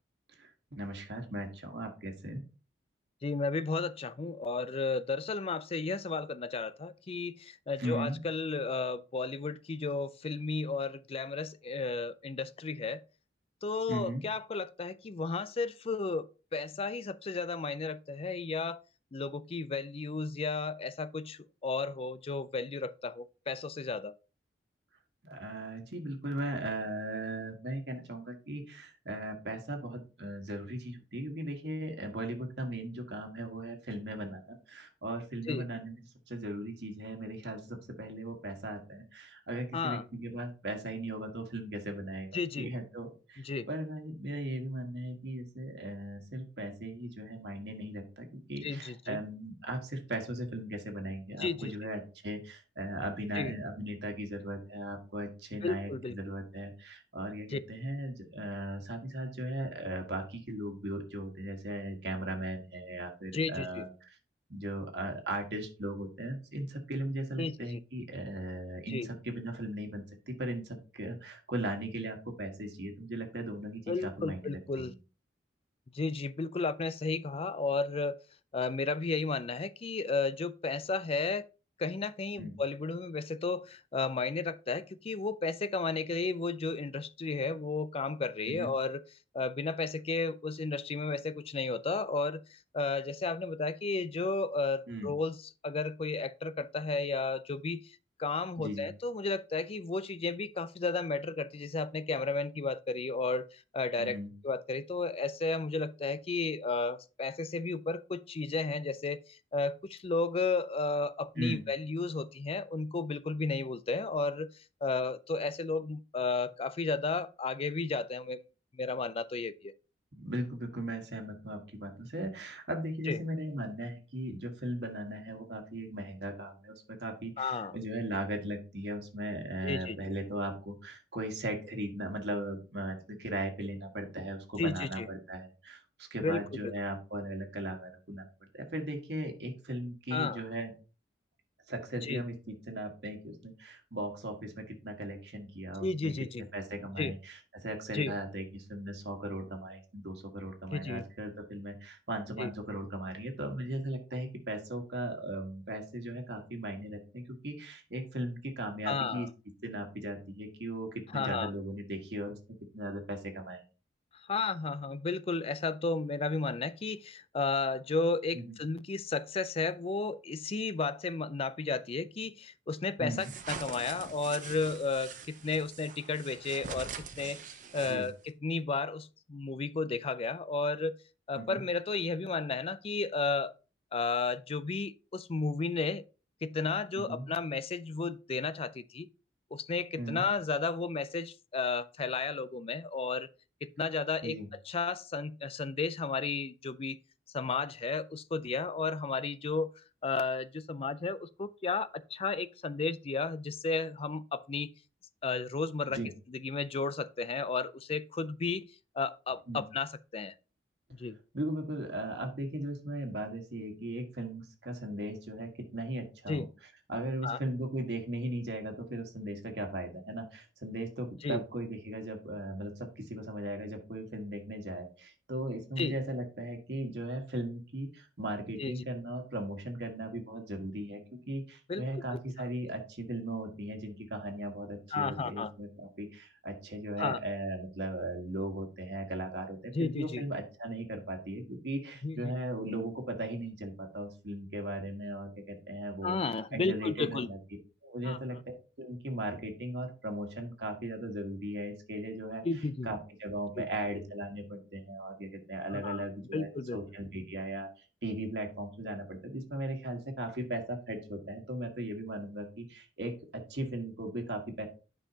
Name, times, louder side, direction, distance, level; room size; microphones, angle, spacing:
voice 1, 0.4-2.4 7.8-8.2 13.9-14.2 25.2-36.0 36.3-64.1 64.5-74.5 74.8-74.9 82.4-82.5 88.5-88.7 94.9-95.1 98.6-98.9 104.0-104.3 111.4-111.6 120.1-138.3 138.5-140.7 141.7-142.3 142.7-146.1 146.5-159.3 159.6-162.3 162.7-163.6 168.3-168.6 173.0-173.3 177.8-178.0 181.4-181.6 187.0-187.3 190.0-190.2 194.2-194.5 205.9-206.1 209.5-209.6 211.3-216.5 216.9-231.0 231.3-246.2 246.5-247.4 247.8-252.4 252.8-257.7 258.0-264.7, right 1 dB, 70° right, 1.6 m, -38 dB
voice 2, 3.2-13.0 13.6-18.8 19.1-24.1 35.5-35.7 39.7-40.0 42.3-42.7 43.4-43.7 48.6-49.2 51.4-51.7 53.3-53.6 55.6-56.2 57.5-57.6 63.3-63.8 67.4-67.8 68.9-69.1 73.9-74.9 75.9-78.2 78.5-81.5 81.8-89.0 89.3-95.4 95.6-104.2 104.4-118.4 118.7-119.7 123.1-123.2 127.4-127.8 129.6-130.1 134.6-135.1 136.2-136.7 140.1-140.4 142.0-142.2 145.8-146.5 147.0-147.1 147.9-148.1 150.7-151.0 152.4-152.5 158.9-159.3 161.1-161.5 164.1-176.9 177.2-177.4 177.7-180.9 181.3-183.5 183.9-186.0 186.4-189.1 189.5-193.3 193.6-197.0 197.3-204.7 205.2-206.0 206.3-208.6 208.9-210.3 211.0-211.2 216.3-216.5 217.2-217.4 221.2-221.4 225.8-226.0 228.6-228.7 231.7-232.5 234.9-235.5 237.0-237.2 239.7-240.2 242.0-242.3 246.0-247.3 248.0-248.2 252.4-252.9 253.6-253.7 255.7-256.1 256.3-256.8, left 4 dB, 35° left, 0.4 m, -33 dB
sound 1, 173.2-178.3, right 6 dB, 45° right, 0.8 m, -44 dB
10.0 x 5.5 x 2.8 m
head